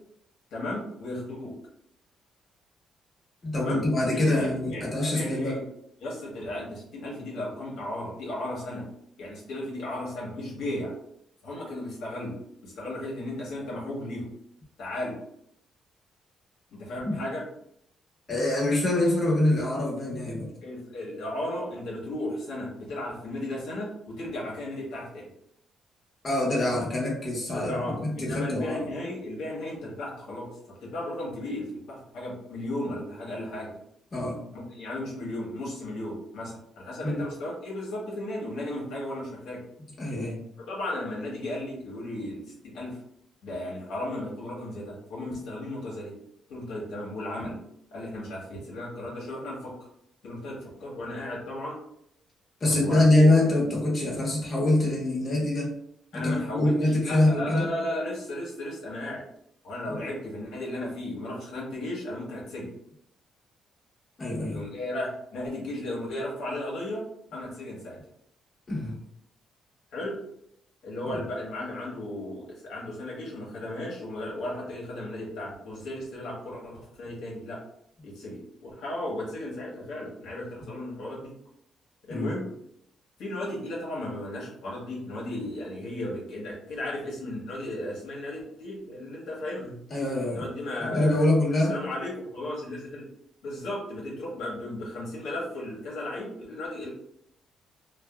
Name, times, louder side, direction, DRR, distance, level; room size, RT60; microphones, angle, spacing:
voice 1, 0.5-1.5 3.6-3.8 4.1-5.6 6.0-8.9 9.2-10.9 11.4-14.3 14.8-15.2 16.8-17.4 20.6-25.3 27.5-30.5 30.8-33.7 34.5-39.6 40.7-43.0 43.4-46.1 46.5-47.6 47.9-49.7 50.2-51.8 52.7-53.3 56.1-59.3 59.6-62.7 64.5-67.0 67.3-68.0 69.9-70.2 70.8-77.6 78.0-81.3 82.0-82.5 83.2-89.8 90.3-91.3 91.7-93.1 93.4-96.9, left 1 dB, 85° left, -4 dB, 0.8 m, -35 dB
voice 2, 3.4-5.5 17.0-17.2 18.3-20.5 26.2-28.8 34.1-34.4 37.0-37.2 40.0-40.4 52.6-55.7 56.1-57.7 59.9-60.0 64.2-64.7 68.7-69.0 71.0-71.2 82.1-82.3 89.9-90.5 90.8-91.8, left 1 dB, 35° left, -4 dB, 0.9 m, -25 dB
2.6 x 2.1 x 2.2 m, 0.72 s
cardioid pair, 90°, 0 cm